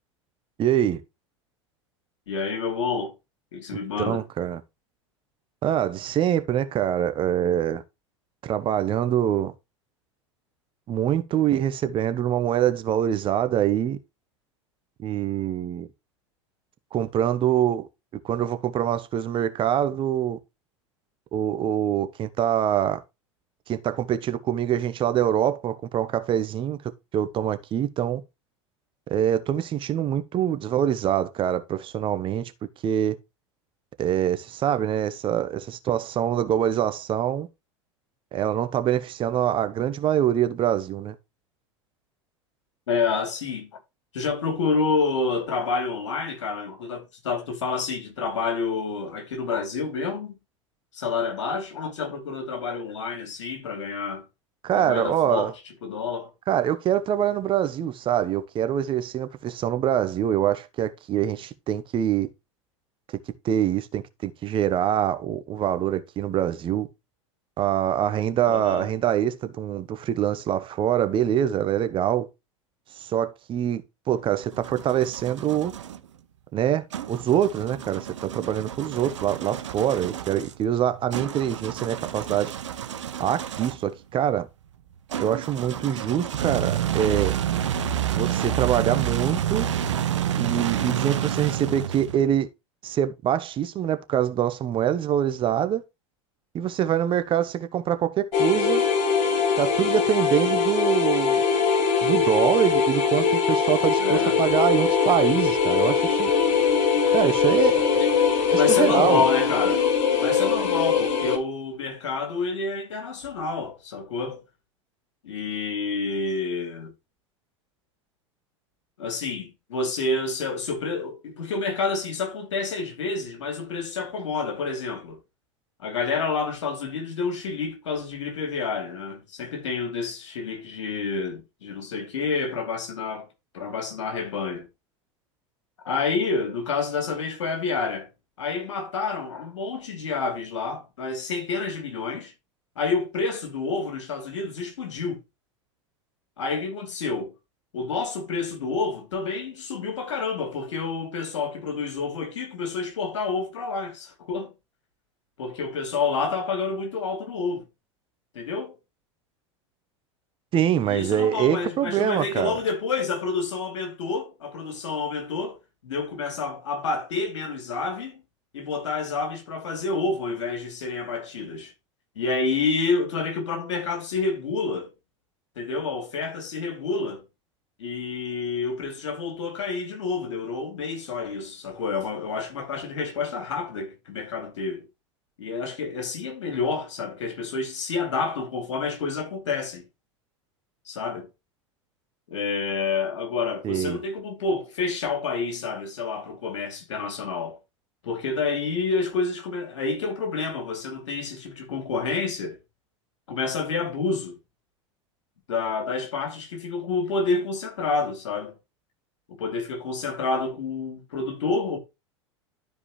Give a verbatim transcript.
E aí? E aí, meu bom, o que que você me Então, manda? cara. Ah, de sempre, né, cara? É, trabalhando muito e recebendo numa moeda desvalorizada aí e comprando. E quando eu vou comprar umas coisas no mercado, o, o, quem tá, quem tá competindo comigo é gente lá da Europa para comprar um cafezinho que eu, que eu tomo aqui. Então, é, eu tô me sentindo muito desvalorizado, cara, profissionalmente, porque é, você sabe, né, essa, essa situação da globalização. Ela não está beneficiando a, a grande maioria do Brasil, né? É, assim, tu já procurou trabalho online, cara? Tu, tá- tu, tá- tu fala assim de trabalho aqui no Brasil mesmo, salário é baixo, ou tu já procurou trabalho online assim para ganhar em Cara, moeda ó, forte, tipo dólar? cara, eu quero trabalhar no Brasil, sabe? Eu quero exercer minha profissão no Brasil. Eu acho que aqui a gente tem que, tem que ter isso, tem que, tem que gerar o, o valor aqui no Brasil. A, a renda, a Aham. renda extra do, do freelance lá fora, beleza, ela é legal. Só que, pô, cara, você tá fortalecendo, né, os outros, né, cara? Você tá trabalhando com os outros lá, lá fora. Eu quero, eu queria usar a minha inteligência, a minha capacidade aqui, só que, cara. Eu acho muito justo, cara, é você trabalhar muito e, e o dinheiro que você receber aqui, ele ser baixíssimo, né, por causa da nossa moeda desvalorizada, e você vai no mercado, você quer comprar qualquer coisa, tá tudo dependendo do, do dólar e do quanto o pessoal tá disposto a É. pagar em outros países, cara. Eu acho isso, cara, isso é, é Mas isso é normal, surreal. né, cara? Mas isso é normal, porque o mercado ele é internacional, sacou? E assim, você, se, se o pre... porque o mercado assim, isso acontece às vezes, mas o preço se acomoda. Por exemplo, a galera lá nos Estados Unidos deu um chilique por causa de gripe aviária, né? Sempre tem um desses chiliques de, de não sei o quê para vacinar, para vacinar rebanho. Aí, no caso dessa vez foi a aviária. Aí mataram um monte de aves lá, mas centenas de milhões. Aí o preço do ovo nos Estados Unidos explodiu. Aí o que aconteceu? O nosso preço do ovo também subiu pra caramba, porque o pessoal que produz ovo aqui começou a exportar ovo pra lá, sacou? Porque o pessoal lá tava pagando muito alto no ovo, entendeu? Sim, E mas isso é, é normal, é que é o mas, mas tu vai problema, ver que logo cara. depois a produção aumentou, a produção aumentou, deu começa a, a bater menos ave e botar as aves para fazer ovo ao invés de serem abatidas. E aí tu vai ver que o próprio mercado se regula, entendeu? A oferta se regula. E o preço já voltou a cair de novo. Demorou um mês só isso, sacou? É uma, eu acho que uma taxa de resposta rápida que que o mercado teve. E eu acho que assim é melhor, sabe? Que as pessoas se adaptam conforme as coisas acontecem, sabe? É, agora, você não Sei. tem como, pô, fechar o país, sabe? Sei lá, para o comércio internacional. Porque daí as coisas. come- Aí que é o problema. Você não tem esse tipo de concorrência, começa a haver abuso da- das partes que ficam com o poder concentrado, sabe? O poder fica concentrado com o produtor,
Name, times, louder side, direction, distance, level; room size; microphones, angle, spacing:
voice 1, 0.6-1.0 4.0-4.6 5.6-7.8 8.4-9.5 10.9-14.0 15.0-15.9 16.9-17.9 18.2-20.4 21.3-23.0 23.7-26.8 27.1-28.2 29.1-32.5 32.8-33.2 34.0-37.5 38.3-41.1 54.6-55.5 56.5-62.3 63.4-66.9 67.6-72.3 73.0-73.8 74.1-75.7 76.5-82.5 83.2-84.5 85.2-87.3 88.1-89.7 90.4-92.5 92.8-95.8 96.5-98.8 99.6-101.4 102.0-106.3 107.1-107.9 108.5-109.3 160.5-162.6 193.6-194.0, right 10 dB, 35° right, 1.0 m, -24 dB
voice 2, 2.3-3.1 3.5-4.2 42.9-43.7 44.1-50.4 50.9-54.2 54.7-55.5 55.8-56.3 68.5-68.9 104.0-104.4 108.6-109.8 110.2-114.4 115.2-116.9 119.0-125.2 125.8-133.3 133.5-134.7 135.8-138.1 138.4-142.3 142.8-145.2 146.4-147.3 147.7-154.5 155.4-157.6 158.3-158.7 160.9-168.2 168.5-171.7 172.1-174.9 175.6-177.2 177.8-184.8 185.4-189.8 190.9-191.3 192.3-197.6 198.0-202.6 203.3-204.4 205.5-208.5 209.4-211.8, left 4 dB, 75° left, 3.1 m, -28 dB
VW Old Timer Car Start, 74.2-76.0 76.9-83.9 85.1-92.4, right 10 dB, 75° right, 0.8 m, -29 dB
sound 1, 98.3-111.4, left 6 dB, 50° left, 2.5 m, -22 dB
12.5 x 4.8 x 3.2 m
figure-of-eight pair, 85°, 16 cm